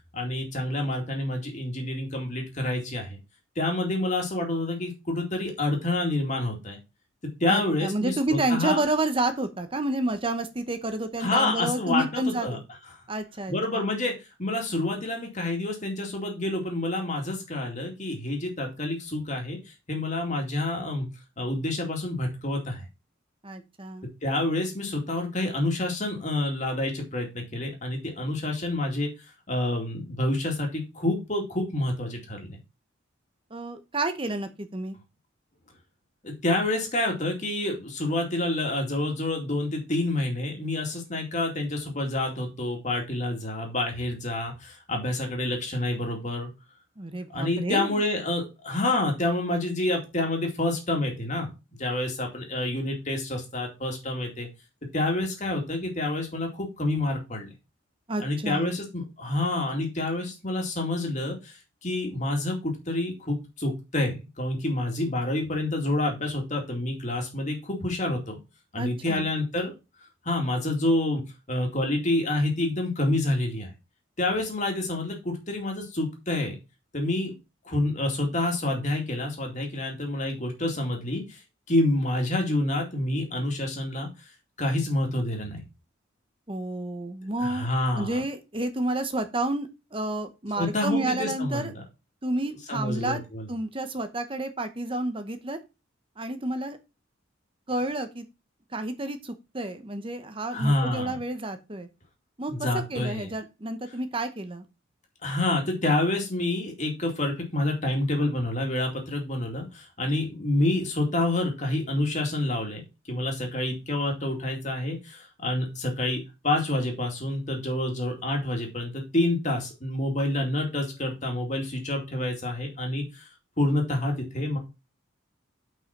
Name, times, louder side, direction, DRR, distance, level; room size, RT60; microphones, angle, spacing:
voice 1, 0.1-3.2 3.6-6.8 7.4-8.8 11.2-12.6 13.5-19.6 19.9-21.1 21.4-22.9 24.2-29.1 29.5-32.6 36.2-46.5 47.3-51.5 51.8-54.5 54.9-57.5 58.2-68.4 68.7-69.7 70.2-71.2 71.5-73.7 74.2-76.6 76.9-77.3 77.7-81.4 81.7-84.1 84.6-85.6 87.4-88.2 90.6-91.8 92.7-93.5 100.5-101.2 102.5-103.3 105.2-112.8 113.1-123.3 123.6-124.6, left 1 dB, 35° left, 2 dB, 2.4 m, -28 dB
voice 2, 7.5-12.6 13.1-13.9 23.4-24.1 33.5-35.0 47.0-48.0 58.1-58.8 68.8-69.3 86.5-87.7 87.9-91.7 92.2-93.2 93.5-95.6 96.2-96.8 97.7-98.2 98.7-101.9 102.4-104.6, right 2 dB, 25° right, 9 dB, 1.0 m, -30 dB
5.7 x 5.6 x 5.9 m, 0.27 s
head